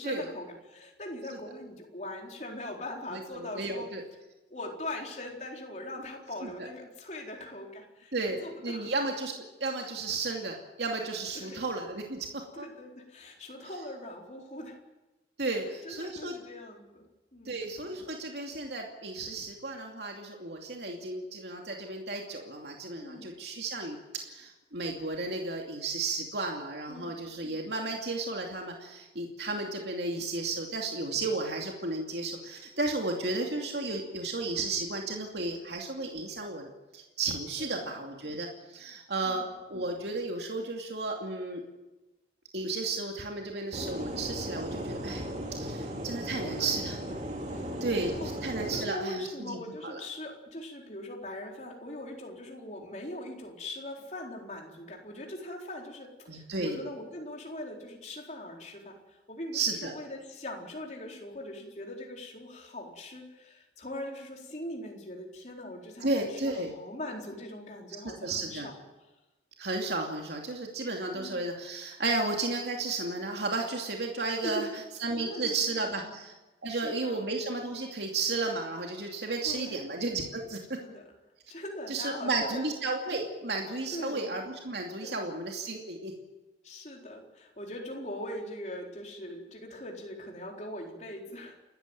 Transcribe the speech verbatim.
这个口感。但你在国内你就完全没有办法做到说，我断生，但是我让它保留那个脆的口感，对，你要么就是要么就是生的，要么就是熟透了的那种。对对对，熟透了软乎乎的。对，所以说这样子。对，所以说这边现在饮食习惯的话，就是我现在已经基本上在这边待久了嘛，基本上就趋向于美国的那个饮食习惯了，然后就是也慢慢接受了他们以他们这边的一些食物，但是有些我还是不能接受。但是我觉得就是说有有时候饮食习惯真的会还是会影响我的情绪的吧，我觉得，呃，我觉得有时候就是说，嗯，有些时候他们这边的食物我吃起来我就觉得，哎，真的太难吃了，对，太难吃了，哎呀，为什么我就是吃，就是比如说白人饭，我有一种就是我没有一种吃了饭的满足感。我觉得这餐饭就是，我觉得对，我更多是为了就是吃饭而吃饭，我并不是是的，说为了享受这个食物，或者是觉得这个食物好吃，从而就是说心里面觉得天呐，我这餐饭吃的对对，好满足，这种感觉好是的，像很是的。少。很少很少，就是基本上都是为了，哎呀，我今天该吃什么呢？好吧，就随便抓一个三明治吃了吧。那就因为我没什么东西可以吃了嘛，然后就就随便吃一点吧，就这样子，是的，真的，就是大家好满足一像下胃，满足一下胃，而不是满足一下我们的心理。是的，我觉得中国胃这个就是这个特质，可能要跟我一辈子。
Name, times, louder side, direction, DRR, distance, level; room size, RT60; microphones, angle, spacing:
voice 1, 0.0-3.9 4.5-8.1 8.4-8.9 11.3-11.6 12.5-14.8 15.5-17.1 17.3-17.6 23.0-23.3 26.9-27.2 37.6-37.9 39.2-39.4 46.3-46.8 47.1-47.2 47.5-47.8 48.2-48.3 48.6-68.7 71.1-71.4 74.4-74.8 75.2-76.1 76.7-77.2 79.4-79.8 80.8-81.0 81.5-82.6 83.9-84.3 85.0-85.3 86.6-91.6, left 1 dB, 40° left, 0 dB, 4.2 m, -41 dB
voice 2, 3.1-4.0 6.4-6.7 8.1-8.4 8.6-12.3 12.6-12.7 15.4-16.3 17.5-39.4 39.7-41.6 42.5-45.3 45.5-47.0 47.8-50.0 56.3-56.8 59.5-59.9 66.0-66.7 68.0-68.7 69.6-74.7 75.0-76.3 76.6-80.6 81.9-86.1, right 3 dB, 75° right, 1 dB, 2.6 m, -33 dB
sound 1, 43.7-48.9, equal, 40° right, 2.8 m, -36 dB
29.5 x 13.5 x 9.0 m, 1.1 s
head